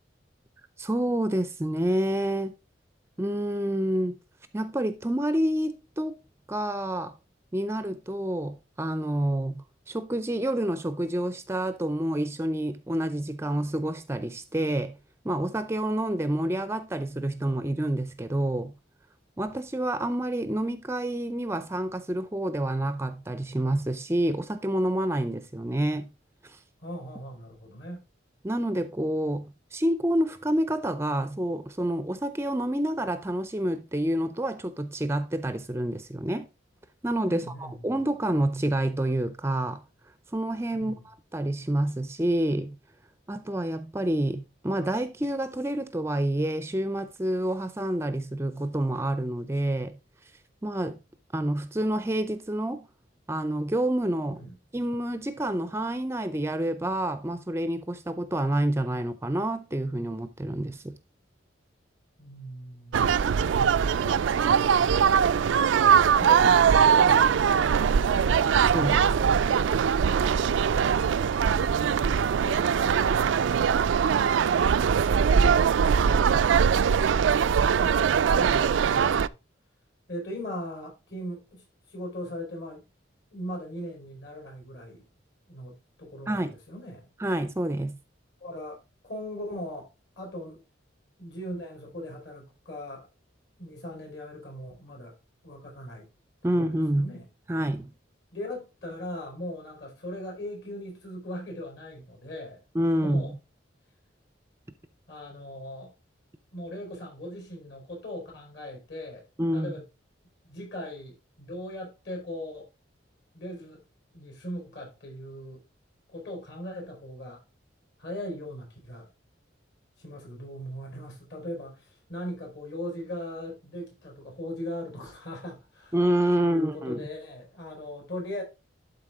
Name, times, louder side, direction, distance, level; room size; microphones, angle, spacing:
voice 1, 0.8-2.5 3.2-4.2 4.5-6.2 6.5-7.2 7.5-15.0 15.2-18.7 19.4-26.1 26.4-26.6 28.4-36.5 37.0-39.8 40.3-41.0 41.3-42.7 43.3-50.0 50.6-51.0 51.3-52.9 53.3-54.4 54.7-61.0 68.7-69.1 86.3-86.5 87.2-88.0 96.4-97.1 97.5-97.9 102.7-103.3 109.4-109.7 125.9-127.1, right 1 dB, 15° right, 0.4 m, -28 dB
voice 2, 26.8-28.0 37.3-37.8 40.7-41.1 54.3-54.5 62.2-63.1 63.5-65.3 65.6-65.7 66.2-68.3 69.7-71.5 72.3-73.6 75.8-76.6 77.4-79.4 80.1-81.6 81.9-82.8 83.3-85.0 85.5-87.1 88.4-89.9 90.2-90.6 91.2-93.1 93.6-95.1 95.4-96.1 96.4-97.3 98.3-102.6 103.0-103.3 105.1-105.9 106.5-109.2 109.5-109.8 110.5-112.7 113.3-113.8 114.1-115.6 116.1-117.4 118.0-119.1 120.0-121.8 122.1-126.0 126.4-128.4, left 1 dB, 65° left, 4.7 m, -39 dB
sound 1, 62.9-79.3, right 7 dB, 75° right, 0.3 m, -21 dB
11.5 x 4.1 x 3.6 m
head